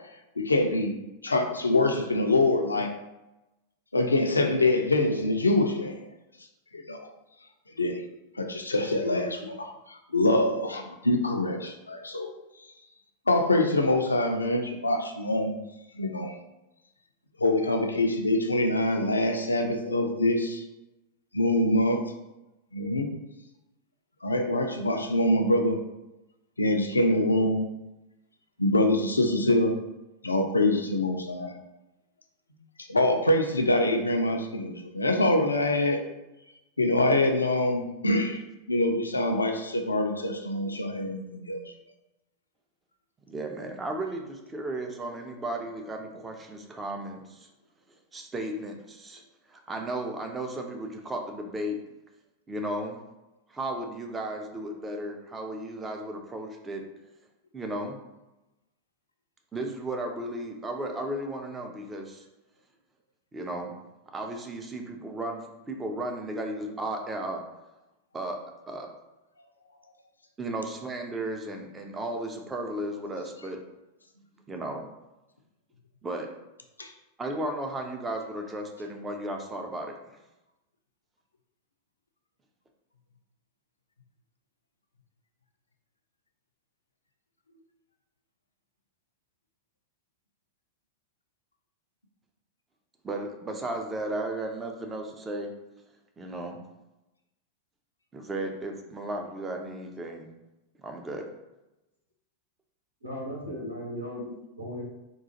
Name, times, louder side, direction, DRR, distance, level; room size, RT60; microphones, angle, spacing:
voice 1, 0.4-0.9 1.2-2.9 3.9-6.0 6.7-7.1 7.8-8.0 8.4-12.3 13.3-15.6 15.9-16.4 17.4-20.6 21.3-22.0 22.7-23.1 24.2-25.8 26.6-27.7 28.6-29.7 30.2-31.5 32.8-36.0 36.8-38.4 38.7-41.6 76.8-76.9, left 1 dB, 80° left, 4 dB, 0.4 m, -25 dB
voice 2, 43.3-47.5 48.1-49.2 49.5-51.8 52.5-53.0 53.5-56.8 57.5-58.0 59.5-62.2 63.3-63.7 64.1-67.4 68.1-68.4 68.7-68.9 70.4-73.6 74.5-74.9 76.0-76.3 77.2-80.2 93.0-95.5 96.2-96.6 98.1-100.3 100.8-101.2, right 1 dB, 15° right, 3 dB, 0.5 m, -34 dB
voice 3, 103.0-104.8, equal, 80° right, -2 dB, 0.9 m, -36 dB
3.7 x 2.4 x 2.8 m, 0.97 s
figure-of-eight pair, 90°, 0 cm